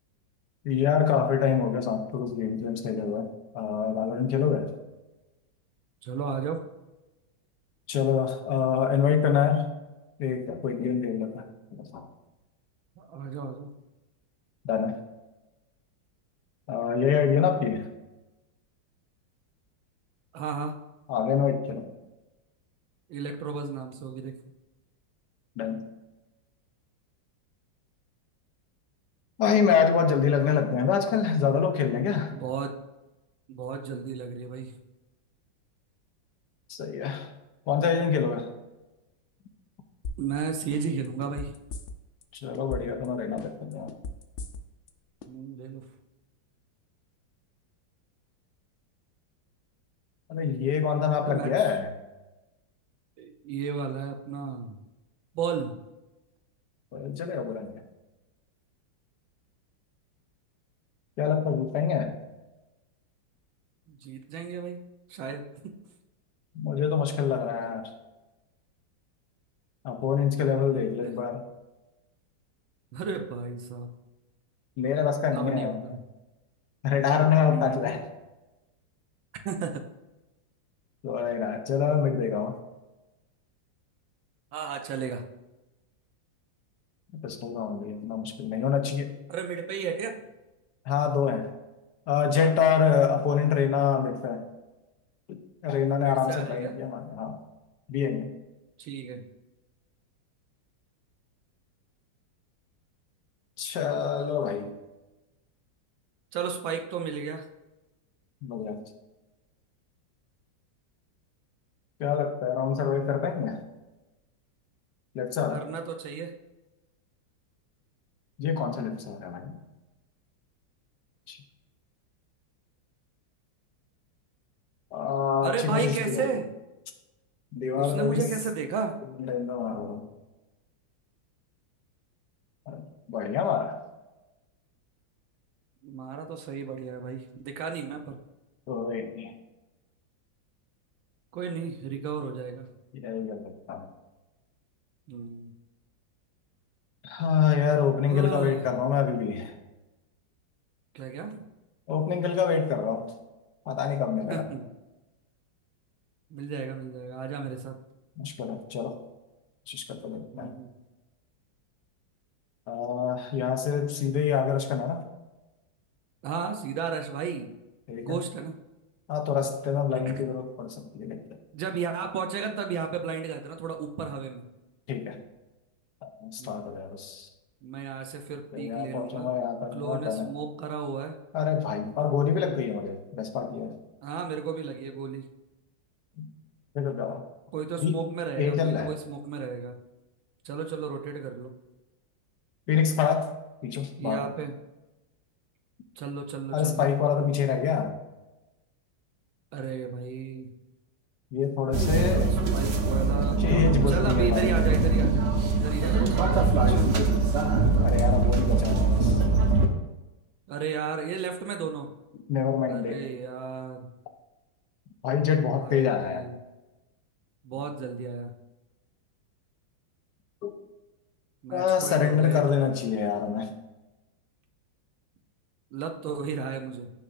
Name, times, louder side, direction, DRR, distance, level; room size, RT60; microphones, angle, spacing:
voice 1, 0.6-3.3 3.5-4.7 7.9-9.7 10.2-11.4 11.7-12.1 14.6-15.0 16.7-17.9 21.1-21.9 25.6-25.8 29.4-32.3 36.7-37.3 37.7-38.5 42.3-43.9 50.3-51.9 56.9-57.7 61.2-62.2 66.5-67.9 69.8-71.4 74.8-75.8 76.8-78.0 81.0-82.5 87.1-89.1 90.9-91.5 92.1-94.4 95.3-97.4 97.9-98.3 103.6-104.7 108.4-108.8 112.0-113.6 115.1-115.7 118.4-119.6 121.3-121.4 124.9-126.4 127.5-128.3 129.2-130.1 132.7-133.8 138.7-139.3 142.9-143.9 147.0-149.5 151.9-153.1 153.7-154.5 158.2-158.9 159.7-160.5 162.7-165.0 167.9-168.2 169.1-171.2 174.9-175.2 176.0-177.3 178.5-180.3 181.3-183.7 186.2-186.3 186.7-187.2 187.8-188.0 188.4-188.9 192.7-193.3 193.6-194.3 196.5-198.0 201.3-202.4 203.4-204.8 206.7-207.3 207.8-209.2 212.3-213.0 215.0-216.3 220.4-220.5 221.5-223.5, left 7 dB, 65° left, 6 dB, 1.4 m, -26 dB
voice 2, 6.0-6.6 13.0-13.7 20.3-20.8 23.1-24.4 32.3-32.8 33.5-34.8 40.2-41.5 45.3-45.8 51.2-51.7 53.2-54.8 55.3-55.8 63.9-64.8 65.1-65.5 70.7-71.1 72.9-73.9 75.3-76.0 77.5-77.8 79.4-79.9 84.5-85.2 89.3-90.2 95.9-96.8 98.8-99.3 106.3-107.5 115.5-116.4 125.4-126.5 127.8-129.0 135.8-138.2 141.3-142.7 145.1-145.5 148.1-148.7 150.9-151.4 154.3-154.7 156.3-157.8 160.3-160.8 166.2-167.5 168.0-168.6 170.1-170.2 171.5-174.5 176.4-176.6 177.6-179.3 179.7-181.2 184.0-185.2 187.5-189.8 190.4-191.5 194.0-194.6 196.0-196.9 199.5-200.5 202.5-203.4 203.9-206.6 210.5-211.9 212.7-213.9 215.5-216.4 217.4-218.3 221.4-222.4 225.7-226.9, right 6 dB, 80° right, 6 dB, 1.6 m, -34 dB
sound 1, 40.0-40.4 40.7-42.2 42.5-43.1 43.4-44.9 45.2-45.3, left 2 dB, 85° left, 0.6 m, -37 dB
sound 2, 201.7-209.7, right 3 dB, 55° right, 0.7 m, -23 dB
15.0 x 6.5 x 2.6 m, 1.0 s
omnidirectional pair, 2.1 m